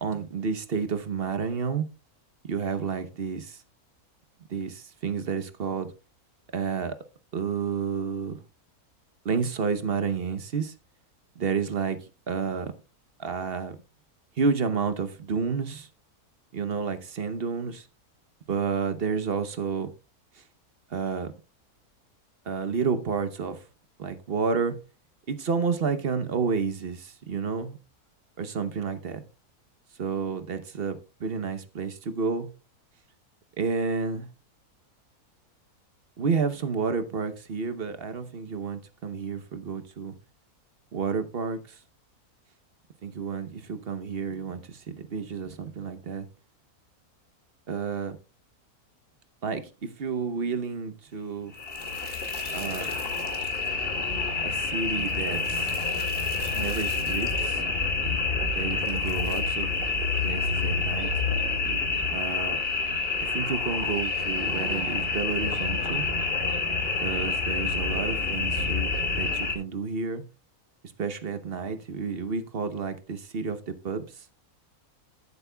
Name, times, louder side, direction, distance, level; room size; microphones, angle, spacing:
voice 1, 0.0-1.9 2.4-3.6 4.5-5.9 6.5-6.9 7.3-8.4 9.2-10.7 11.4-12.0 12.3-12.7 13.2-13.8 14.4-15.9 16.5-17.9 18.5-19.9 20.9-21.3 22.4-23.6 24.0-24.8 25.3-27.8 28.4-29.2 30.0-32.5 33.6-34.3 36.2-40.1 40.9-41.8 43.0-46.3 47.7-48.2 49.4-51.6 52.5-53.0 54.4-55.7 56.6-57.6 58.5-59.8 60.2-61.1 62.1-62.6 63.2-66.0 67.0-70.2 71.0-74.2, right 5 dB, 45° right, 1.0 m, -30 dB
sound 1, 51.5-69.5, left 4 dB, 40° left, 2.2 m, -28 dB
16.0 x 8.3 x 2.3 m
omnidirectional pair, 1.6 m